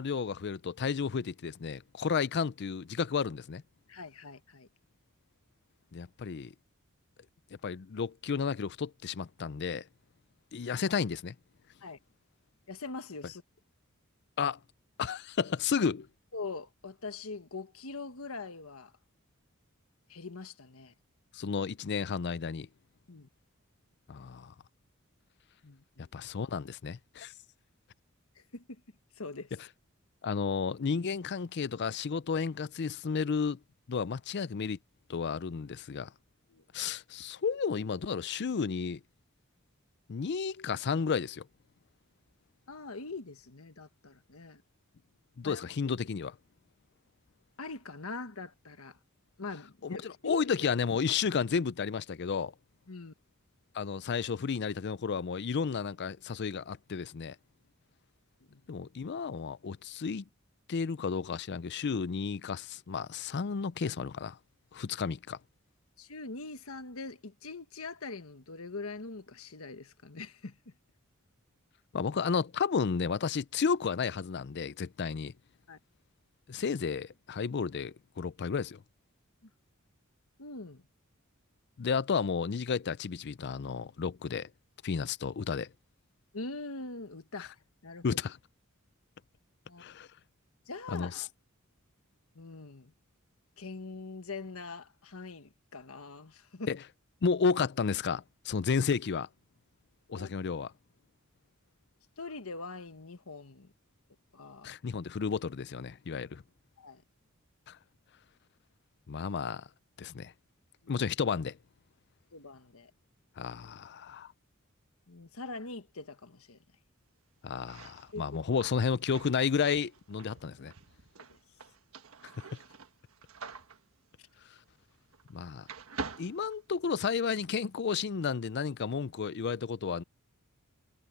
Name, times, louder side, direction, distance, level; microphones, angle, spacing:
voice 1, 0.0-3.6 5.9-6.5 7.6-9.9 10.5-11.3 14.4-14.6 15.0-16.1 21.3-22.7 24.1-24.5 26.1-27.3 30.2-33.6 33.9-34.8 35.1-36.1 36.7-39.0 40.1-41.5 45.4-46.3 49.8-52.5 53.7-57.4 58.7-60.2 60.7-64.4 64.7-65.4 71.9-75.3 76.5-78.8 81.8-84.5 84.8-85.7 87.4-87.5 88.0-88.4 89.8-90.1 90.9-91.3 96.7-96.8 97.2-99.3 100.1-100.7 104.6-106.4 107.7-107.8 109.1-109.7 110.0-110.3 110.9-111.6 113.4-114.3 117.4-120.7 125.3-125.7 126.2-130.0, left 5 dB, 55° left, 0.5 m, -32 dB
voice 2, 3.9-4.7 11.8-12.0 12.7-13.4 16.3-18.9 20.1-20.9 23.1-23.3 25.6-26.1 28.5-28.8 29.1-29.5 36.5-36.6 42.7-44.6 45.4-45.9 47.6-49.0 49.4-50.4 52.9-53.1 58.5-58.6 66.0-70.7 75.7-75.8 80.4-80.8 86.3-87.5 87.8-88.2 89.7-89.8 90.7-91.3 92.3-92.9 93.6-96.7 100.1-100.3 102.2-103.7 104.3-104.7 106.8-107.0 110.8-111.0 112.3-112.9 115.1-116.6 118.1-118.4 121.2-121.4 124.2-124.3, left 3 dB, 85° left, 1.4 m, -43 dB
foot steps and door opening, 117.5-125.4 125.6-127.3, right 4 dB, 75° right, 1.4 m, -46 dB
head